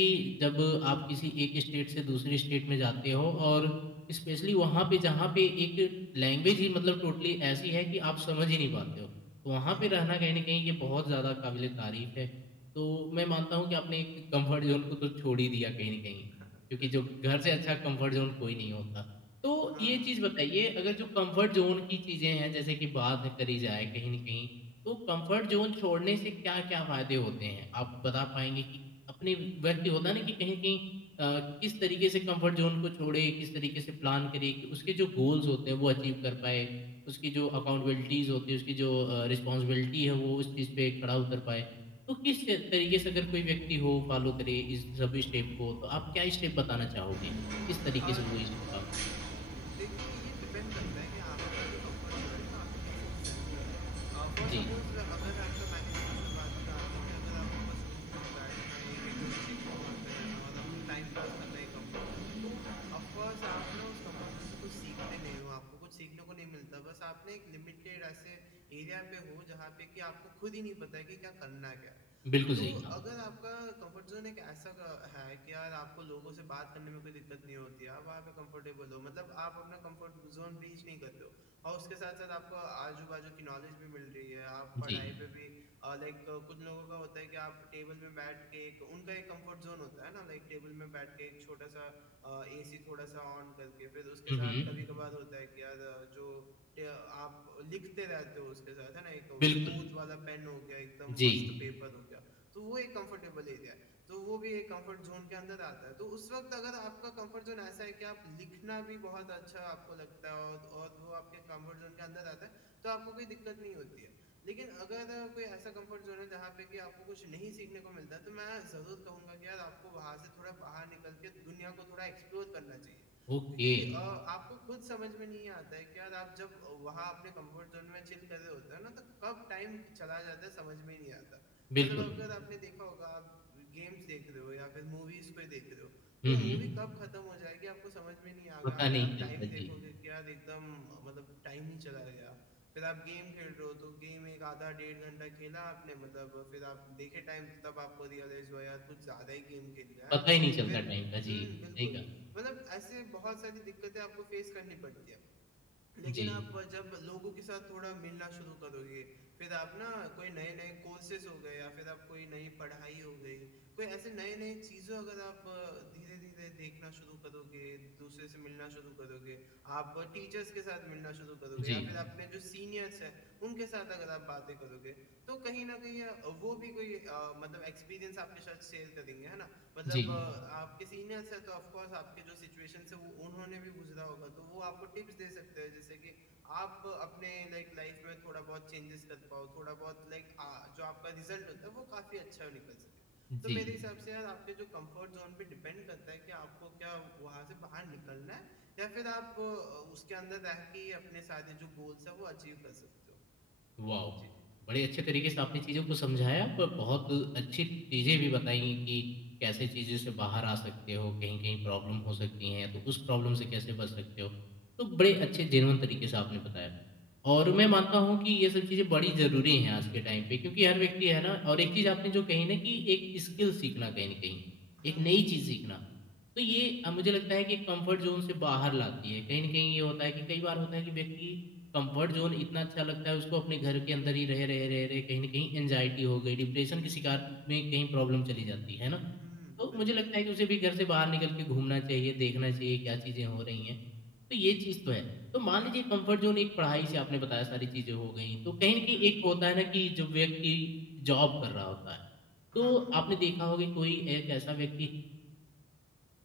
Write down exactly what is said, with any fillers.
कि जब आप किसी एक स्टेट से दूसरी स्टेट में जाते हो और स्पेशली वहाँ पे जहाँ पे एक लैंग्वेज ही मतलब टोटली ऐसी है कि आप समझ ही नहीं पाते हो। तो वहाँ पे रहना कहीं न कहीं ये बहुत ज़्यादा काबिल तारीफ़ है। तो मैं मानता हूँ कि आपने एक कम्फ़र्ट ज़ोन को तो छोड़ ही दिया कहीं न कहीं, क्योंकि जो घर से अच्छा कम्फ़र्ट ज़ोन कोई नहीं होता। तो ये चीज़ बताइए, अगर जो कम्फ़र्ट ज़ोन की चीज़ें हैं जैसे कि बात करी जाए कहीं न कहीं, तो कम्फ़र्ट ज़ोन छोड़ने से क्या-क्या फ़ायदे होते हैं? आप बता पाएँगे कि अपने व्यक्ति होता है ना कि कहीं न कहीं अ, किस तरीके से कम्फ़र्ट ज़ोन को छोड़े, किस तरीके से प्लान करे कि उसके जो गोल्स होते हैं वो अचीव कर पाए, उसकी जो अकाउंटेबिलिटीज़ होती है, उसकी जो अ, रिस्पॉन्सिबिलिटी है वो उस चीज़ पे खड़ा उतर पाए। तो किस तरीके से अगर कोई व्यक्ति हो फॉलो करे इस सभी स्टेप को, तो आप क्या स्टेप बताना चाहोगे? किस तरीके से वो इस काम करे? देखिए, ये डिपेंड करता है कि आपका जो कंफर्ट जोन है ना, आपको कैसे डिज़ाइन किया है। अ, फॉर जी, सपोज़ अगर आपका मैनेजमेंट की बात बता रहा हूँ कि अगर आपको बस रूम बैठना है, एक जगह टिक मारना है और अपना टाइम पास करना है कंफर्ट जोन, तो ऑफ कोर्स आप ना उस कंफर्ट जोन से कुछ सीखते नहीं हो, आपको कुछ सीखने को नहीं मिलता। बस आपने एक लिमिटेड ऐसे एरिया पे हो जहाँ पे कि आपको खुद ही नहीं पता है कि क्या करना है क्या। बिल्कुल तो सही कहा। अगर आपका कंफर्ट जोन एक ऐसा क- है कि यार आपको लोगों से बात करने में कोई दिक्कत नहीं होती है, आप वहाँ पे कंफर्टेबल हो, मतलब आप अपना कंफर्ट जोन ब्रीच नहीं करते हो, और उसके साथ साथ आपको आजू बाजू की नॉलेज भी मिल रही है, आप जी, पढ़ाई पे भी लाइक कुछ लोगों का होता है कि आप टेबल में बैठ के एक उनका एक कंफर्ट जोन होता है ना, लाइक टेबल में बैठ के एक छोटा सा एसी थोड़ा सा ऑन करके, फिर उसके हुँ, साथ हुँ, कभी कभार होता है कि यार अ, जो टे- आप लिखते रहते हो उसके साथ है ना, एक बिल्कुल, स्मूथ वाला पेन हो गया, एकदम जी, मस्त पेपर हो गया, तो वो एक कंफर्टेबल एरिया है, तो वो भी एक कंफर्ट जोन के अंदर आता है। तो उस वक्त अगर आपका कंफर्ट जोन ऐसा है कि आप लिखना भी बहुत अच्छा आपको लगता है, और, और वो आपके कंफर्ट जोन के अंदर आता है, तो आपको कोई दिक्कत नहीं होती है। लेकिन अगर कोई ऐसा कंफर्ट जोन है जहाँ पे कि आपको कुछ नहीं सीखने को मिलता है, तो मैं ज़रूर कहूँगा कि यार आपको वहाँ से थोड़ा बाहर निकल के दुनिया को थोड़ा एक्सप्लोर करना चाहिए। ओके, क्योंकि अ, आपको खुद समझ में नहीं आता है कि यार आप जब वहाँ अपने कंफर्ट जोन में चिल कर रहे होते हैं ना, तो कब टाइम चला जाता है समझ में ही नहीं आता। मतलब बिल्कुल, अगर आपने देखा होगा, आप गेम्स देख रहे हो या फिर मूवीज कोई देख रहे हो, हुँ, तो मूवी हुँ, कब खत्म हो जाएगी आपको समझ में नहीं आएगा, पता नहीं आप चलता, टाइम जी, देखोगे कि यार एकदम मतलब टाइम ही चला गया। फिर आप गेम खेल रहे हो, तो गेम एक आधा डेढ़ घंटा खेला आपने, मतलब फिर आप देखे टाइम, तब आपको रियलाइज हुआ यार कुछ ज्यादा ही गेम खेल लिया है। पता ही नहीं चलता फिर टाइम का, जी, हम्म, सही बिल्कुल। कहा, मतलब ऐसे बहुत सारी दिक्कतें आपको फेस करनी पड़ती है। लेकिन जी, आप जब लोगों के साथ थोड़ा मिलना शुरू करोगे, फिर आप ना कोई नए नए कोर्सेज हो गए, या फिर आप कोई नई पढ़ाई हो गई, कोई ऐसे नए नए चीज़ों अगर आप धीरे धीरे देखना शुरू करोगे, दूसरे से मिलना शुरू करोगे, आप टीचर्स के साथ मिलना शुरू करोगे, जी, या फिर अपने जो सीनियर्स हैं उनके साथ अगर आप बातें करोगे, तो कहीं ना कहीं अ, वो भी कोई अ, मतलब एक्सपीरियंस आपके साथ शेयर करेंगे, है ना। जी, मतलब अ, आपके सीनियर्स है, तो ऑफ कोर्स आपके जो सिचुएशन है वो उन्होंने भी गुजरा होगा, तो वो आपको टिप्स दे सकते हैं, जैसे कि आप अपने लाइक लाइफ में थोड़ा बहुत चेंजेस कर पाओ, थोड़ा बहुत लाइक जो आपका रिजल्ट होता है वो काफी अच्छा निकल सके। तो जी, मेरे हिसाब से यार आपके जो कंफर्ट जोन पे डिपेंड करता है कि आपको क्या वहां से बाहर निकलना है, या फिर आप अ, उसके अंदर रह के ही अपने सारे जो गोल्स है वो अचीव कर सकते हो। वॉव! जी जी। बड़े अच्छे तरीके से आपने चीज़ों को समझाया, ब बहुत अच्छी चीज़ें भी बताई कि कैसे चीज़ों से बाहर आ सकते हो, कहीं-कहीं प्रॉब्लम हो सकती हैं, तो उस प्रॉब्लम से कैसे बच सकते हो। तो बड़े अच्छे जेन्युइन तरीके से आपने बताया। और मैं मानता हूँ कि ये सब चीज़ें बड़ी ज़रूरी हैं आज के टाइम पे, क्योंकि हर व्यक्ति है ना, और एक चीज़ आपने जो कही ना कि एक स्किल सीखना कहीं न कहीं, एक नई हम्म। चीज़ सीखना। तो ये अ, मुझे लगता है कि कंफर्ट ज़ोन से बाहर लाती है। कहीं न कहीं ये होता है कि कई बार होता है कि व्यक्ति कंफर्ट ज़ोन इतना अच्छा लगता है उसको अपने घर के अंदर ही रहे, रहे, रहे, रहे कहीं न कहीं एंग्ज़ायटी हो गई, डिप्रेशन के शिकार में कहीं प्रॉब्लम चली जाती है ना? हम्म, तो मुझे बिल्कुल। लगता है कि उसे भी घर से बाहर निकल के घूमना चाहिए, देखना चाहिए क्या चीज़ें हो रही हैं। तो ये चीज़ तो है। तो मान लीजिए कंफर्ट ज़ोन एक पढ़ाई से आपने बताया सारी चीज़ें हो गई। तो कहीं न कहीं एक हम्म। होता है ना कि जो व्यक्ति जॉब कर रहा होता है, हाँ तो हाँ। आपने देखा होगा कि कोई एक ऐसा व्यक्ति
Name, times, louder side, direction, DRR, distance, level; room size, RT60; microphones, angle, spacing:
voice 1, 0.0-3.7 4.1-9.1 9.4-12.3 12.7-16.2 16.7-19.0 19.4-24.5 24.8-28.6 29.2-30.8 31.2-36.7 37.1-41.6 42.1-47.3 47.7-48.9 54.5-54.6 72.2-72.7 84.9-85.0 94.3-94.7 99.4-99.7 101.1-101.4 123.3-123.8 131.7-132.1 136.2-136.6 138.6-139.7 150.1-151.4 151.8-151.9 156.0-156.3 171.6-171.8 179.8-180.1 193.3-193.6 203.8-204.1 204.7-209.0 209.4-210.6 210.9-214.3 214.8-216.7 217.2-224.4 224.8-225.8 226.4-231.4 231.7-239.0 239.6-243.7 244.3-245.0 245.3-250.7 251.0-252.0 252.5-254.9, left 2 dB, 50° left, 5 dB, 1.6 m, -31 dB
voice 2, 9.5-9.9 16.3-17.1 19.6-20.2 45.2-45.6 48.0-48.4 49.6-72.0 72.6-81.3 81.6-91.9 92.2-96.4 96.8-103.7 104.1-114.1 114.4-123.0 123.5-128.9 129.2-131.4 131.8-135.9 136.3-142.4 142.7-150.2 150.7-150.8 151.2-152.0 152.3-155.2 155.9-159.1 159.4-163.5 163.8-169.4 169.6-173.1 173.4-175.0 175.3-179.5 179.8-186.1 186.4-192.9 193.4-202.8 203.1-203.2 204.2-204.3 217.3-217.6 224.8-225.2 226.5-226.7 239.1-240.1 244.4-244.8 248.9-249.2 252.5-252.9, right 3 dB, 75° right, 3 dB, 2.0 m, -46 dB
sound 1, 42.8-57.9, equal, 80° left, 7.3 m, -44 dB
sound 2, 47.1-65.4, right 2 dB, 50° right, 1.6 m, -42 dB
29.5 x 20.5 x 2.4 m, 1.2 s
head